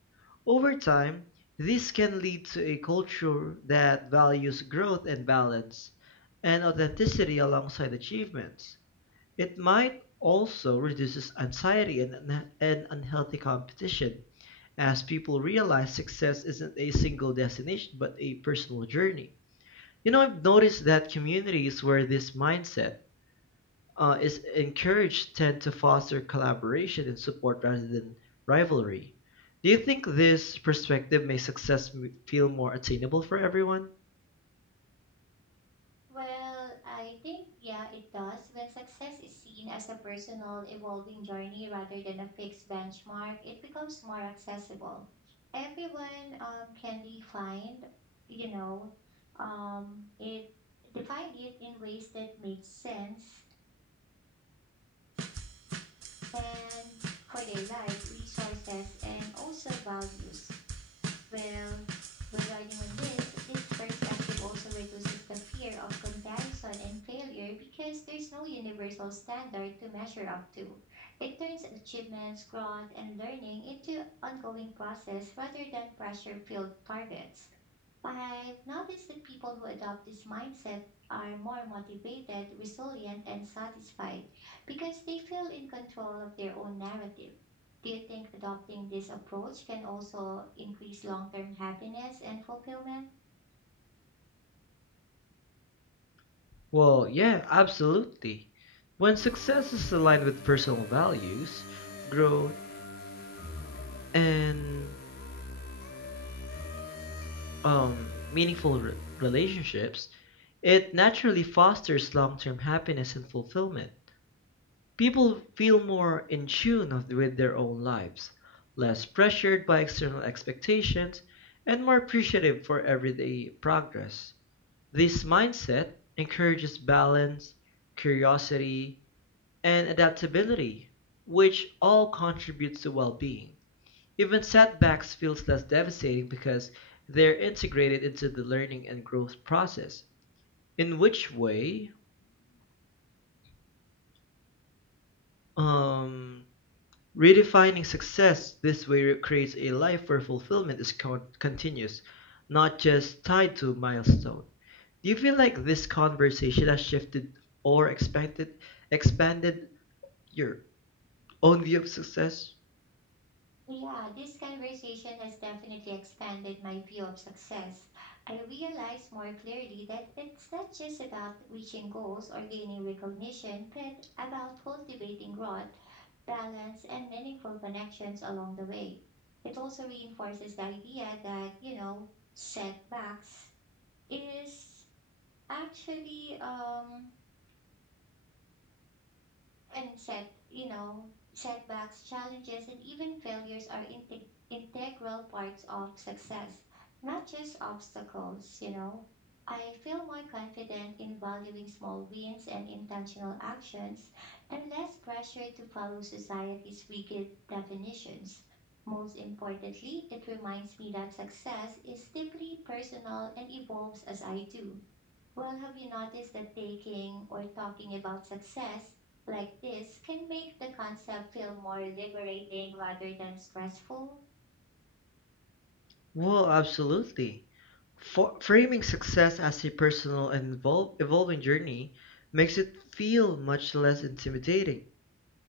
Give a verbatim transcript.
Over time, this can lead to a culture that values growth and balance, and authenticity alongside achievements. It might also reduces anxiety and, un- and unhealthy competition, as people realize success isn't a single destination but a personal journey. You know, I've noticed that communities where this mindset uh, is encouraged tend to foster collaboration and support rather than rivalry. Do you think this perspective makes success m- feel more attainable for everyone? Well, I think, yeah, it does. When success is seen as a personal, evolving journey rather than a fixed benchmark, it becomes more accessible. Everyone um, can define, you know, um, it define it in ways that make sense and for their life, resources, and also values. Well, regarding on this, this perspective also reduces the fear of comparison and failure because there's no universal standard to measure up to. It turns achievements, growth, and learning into ongoing process rather than pressure-filled targets. I've noticed that people who adopt this mindset are more motivated, resilient, and satisfied because they feel in control of their own narrative. Do you think adopting this approach can also increase long term happiness and fulfillment? Well, yeah, absolutely. When success is aligned with personal values, growth, and um, meaningful re- relationships, it naturally fosters long term happiness and fulfillment. People feel more in tune of- with their own lives, less pressured by external expectations, and more appreciative for everyday progress. This mindset encourages balance, curiosity, and adaptability, which all contributes to well being. Even setbacks feels less devastating because they're integrated into the learning and growth process. In which way, um, redefining success this way creates a life where fulfillment is con- continuous, not just tied to a milestone. Do you feel like this conversation has shifted or expanded expanded your own view of success? Yeah, this conversation has definitely expanded my view of success. I realize more clearly that it's not just about reaching goals or gaining recognition, but about cultivating growth, balance, and meaningful connections along the way. It also reinforces the idea that, you know, setbacks is actually um and set you know setbacks, challenges, and even failures are integ- integral parts of success, not just obstacles you know I feel more confident in valuing small wins and intentional actions and less pressure to follow society's rigid definitions. Most importantly, it reminds me that success is deeply personal and evolves as I do. Well, have you noticed that taking or talking about success like this can make the concept feel more liberating rather than stressful? Well, absolutely. For, framing success as a personal and evol- evolving journey makes it feel much less intimidating.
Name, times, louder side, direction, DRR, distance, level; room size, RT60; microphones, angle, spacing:
voice 1, 0.5-1.2 1.6-5.9 6.4-8.7 9.4-9.9 10.2-14.2 14.8-19.3 19.8-22.9 24.0-28.1 28.5-29.1 29.6-33.9 96.7-98.4 99.0-102.5 104.1-104.9 107.6-110.1 110.6-113.9 115.0-118.3 118.8-121.2 121.7-124.3 124.9-125.8 126.2-127.5 128.0-128.9 129.6-130.8 131.3-133.5 134.2-140.0 140.8-141.9 145.6-146.4 147.1-152.0 152.5-154.4 155.0-157.2 157.6-159.6 160.4-160.5 161.4-162.5 226.1-227.4 228.0-231.9 232.3-232.6 233.0-234.8, left 3 dB, 70° left, 14 dB, 0.8 m, -26 dB
voice 2, 36.1-45.0 45.5-47.9 48.3-48.9 49.4-50.4 50.8-53.4 56.3-57.0 57.3-60.6 61.3-61.8 62.3-77.5 78.0-80.8 81.1-87.3 87.8-93.1 163.7-173.9 174.2-179.0 179.5-182.0 182.4-183.5 184.1-184.8 185.5-187.1 189.7-190.2 190.5-194.2 194.5-199.0 199.5-208.4 208.9-214.8 215.4-218.9 219.3-224.2, right 1 dB, 20° right, -3 dB, 4.2 m, -42 dB
sound 1, 55.2-66.9, right 3 dB, 75° right, 1.0 m, -40 dB
sound 2, 99.2-110.0, left 2 dB, 50° left, 1.9 m, -42 dB
13.5 x 4.5 x 5.7 m, 0.37 s
head